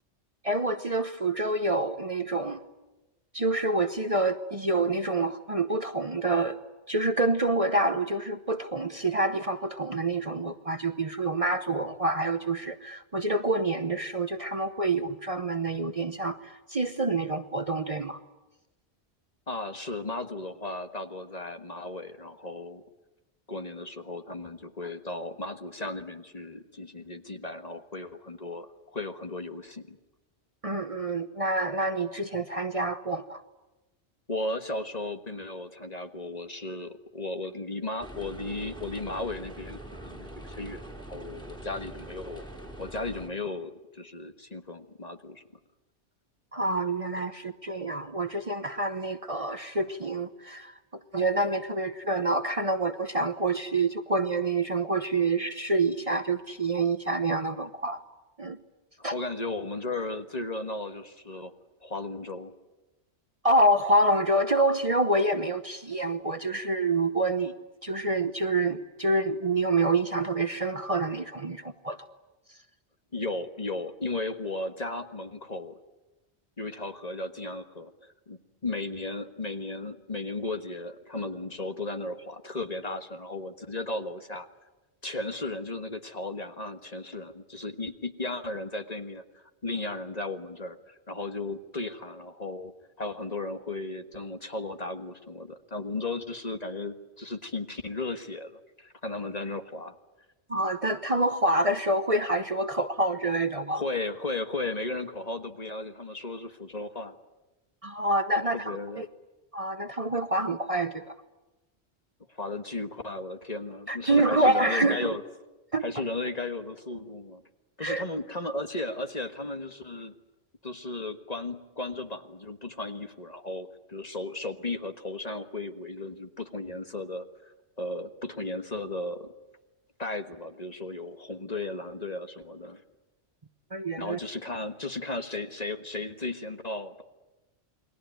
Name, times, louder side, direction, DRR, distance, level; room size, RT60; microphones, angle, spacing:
voice 1, 0.4-2.6 3.3-6.6 6.9-18.2 30.6-33.4 46.5-50.7 51.1-58.0 58.4-58.6 59.0-59.1 63.4-67.5 67.8-72.0 100.5-103.8 107.8-109.1 109.5-111.1 113.9-115.2 115.7-115.8 117.8-118.0 133.7-134.2, right 2 dB, 30° right, 10 dB, 1.0 m, -27 dB
voice 2, 19.5-22.8 23.5-30.0 34.3-42.4 42.8-45.4 59.1-61.5 61.8-62.5 73.1-75.8 76.6-84.5 85.0-92.7 93.0-99.9 103.7-107.2 108.5-109.0 112.4-115.2 115.8-117.4 117.8-120.1 120.6-127.5 127.8-129.3 130.0-132.8 134.0-137.0, left 2 dB, 35° left, 7 dB, 1.6 m, -35 dB
sound 1, 38.0-43.3, right 1 dB, 5° left, 3.3 m, -43 dB
29.0 x 22.0 x 9.3 m, 1.1 s
omnidirectional pair, 1.1 m